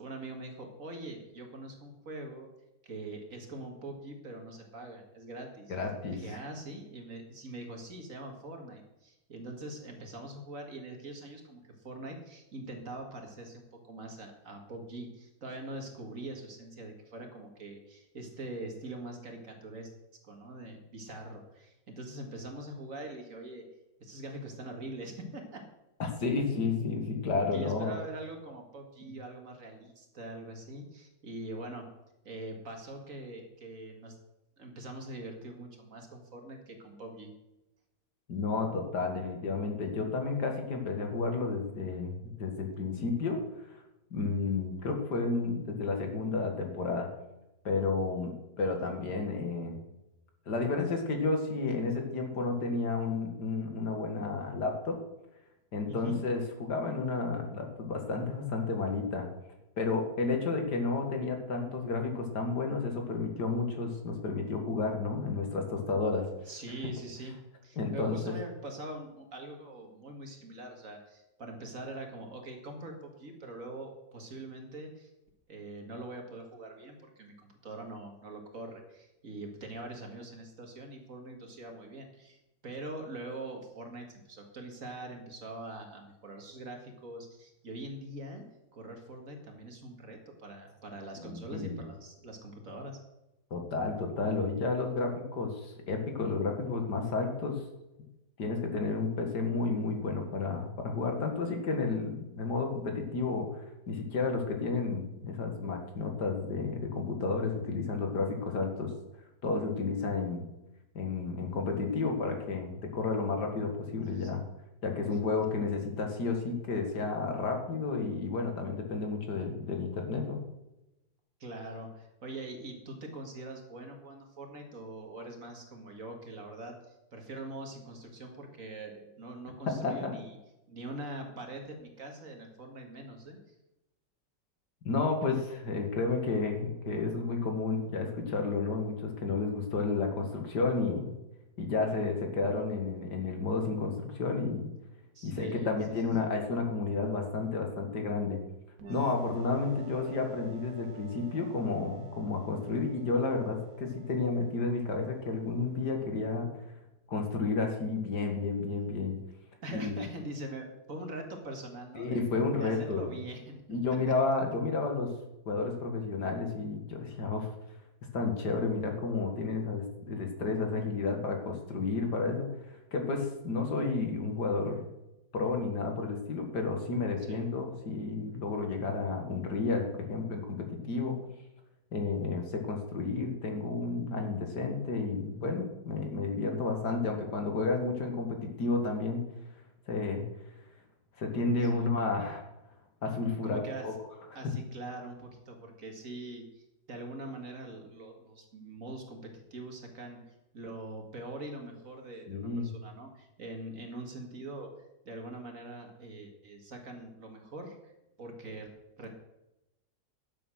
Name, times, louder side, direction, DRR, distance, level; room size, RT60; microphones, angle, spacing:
voice 1, 0.0-2.5 2.8-5.7 6.0-19.9 20.2-23.6 24.0-25.6 27.3-31.9 32.2-34.1 34.6-37.3 55.9-56.2 66.5-67.3 67.6-75.1 75.5-88.4 88.7-93.0 114.1-114.3 121.4-130.4 130.7-133.6 145.1-146.3 159.6-162.2 162.6-163.8 177.2-177.4 191.7-191.9 193.4-193.9 194.4-204.7 205.0-207.9 208.2-208.7 209.0-209.1, right 2 dB, 50° right, 3 dB, 2.2 m, -43 dB
voice 2, 5.7-6.4 26.0-28.0 38.3-43.4 43.7-43.8 44.1-47.1 47.6-49.8 50.5-55.0 55.7-59.3 59.8-66.3 67.8-68.3 91.2-91.8 93.5-97.6 98.4-108.9 109.4-110.4 110.9-114.4 114.8-120.4 129.8-130.1 134.8-141.1 141.6-144.7 145.2-148.4 148.9-156.5 157.1-159.2 159.7-160.0 161.9-163.1 163.7-165.1 165.5-167.5 168.1-174.9 175.3-181.2 181.9-189.2 189.9-190.2 191.2-192.4 193.0-193.9 202.3-202.7, left 4 dB, 75° left, 4 dB, 2.5 m, -31 dB
sound 1, 148.8-156.2, right 3 dB, 80° right, 1.8 m, -49 dB
11.5 x 7.7 x 6.2 m, 0.94 s
omnidirectional pair, 1.8 m